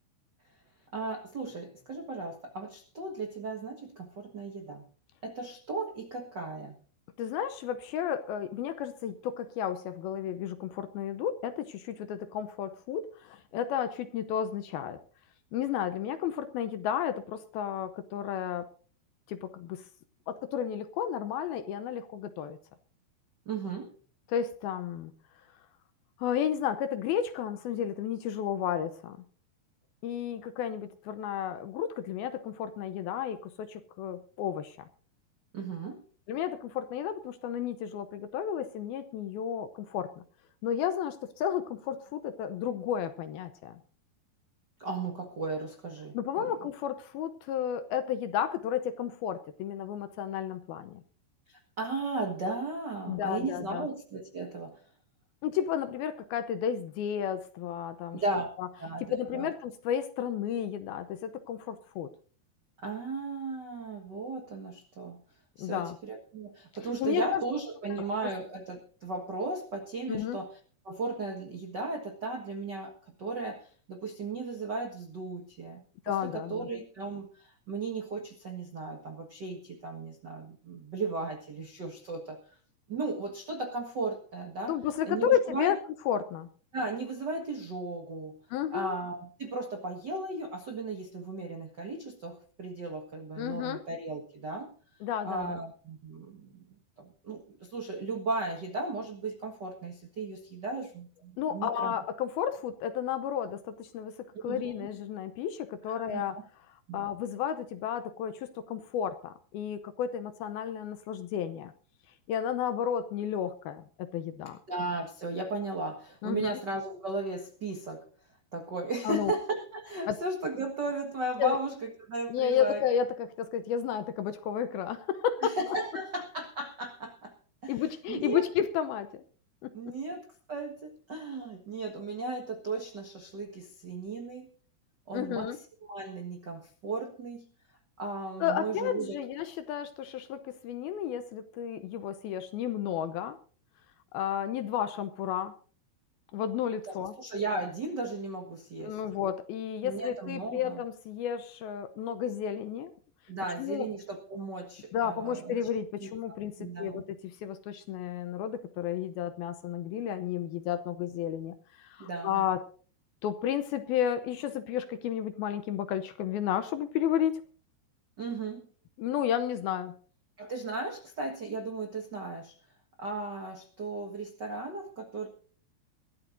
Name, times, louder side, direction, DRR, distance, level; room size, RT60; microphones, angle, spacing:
voice 1, 0.9-4.8 5.2-6.7 23.4-23.9 35.5-36.0 44.8-46.5 51.5-54.8 58.1-58.5 58.8-59.5 62.8-65.2 65.6-70.5 70.8-82.4 82.9-84.7 85.0-85.7 86.7-88.4 88.7-94.7 95.2-96.6 97.0-101.9 104.4-104.7 105.9-106.2 106.9-107.1 114.7-118.1 118.5-122.8 125.4-127.3 127.6-127.8 128.1-128.4 129.7-134.5 135.1-135.5 135.8-137.4 138.0-139.2 146.9-149.0 149.8-150.8 153.3-155.7 156.0-156.1 156.6-157.0 162.0-162.5 168.2-168.7 170.4-172.6 173.0-175.3, right 3 dB, 80° right, 3 dB, 0.9 m, -36 dB
voice 2, 7.2-15.0 15.5-18.7 19.3-19.8 20.3-22.6 24.3-25.1 26.2-29.2 30.0-34.9 36.3-40.2 40.6-43.8 46.1-51.0 53.1-53.9 55.4-58.2 58.6-58.7 59.1-62.1 65.6-66.0 66.8-67.4 68.0-68.1 70.1-70.4 76.1-76.7 84.6-85.8 86.1-86.5 88.5-88.9 93.4-93.8 95.0-95.6 101.4-104.2 104.4-106.4 106.9-111.7 112.3-114.6 116.2-116.6 119.0-119.3 120.1-120.2 121.4-121.6 122.3-125.6 127.7-129.2 129.6-129.9 135.1-135.6 138.4-143.4 144.1-145.6 146.3-147.1 148.8-152.9 153.6-153.9 154.9-162.6 163.2-167.4 169.0-170.0, left 9 dB, 75° left, 11 dB, 2.5 m, -32 dB
22.5 x 13.0 x 2.6 m, 0.42 s
omnidirectional pair, 4.8 m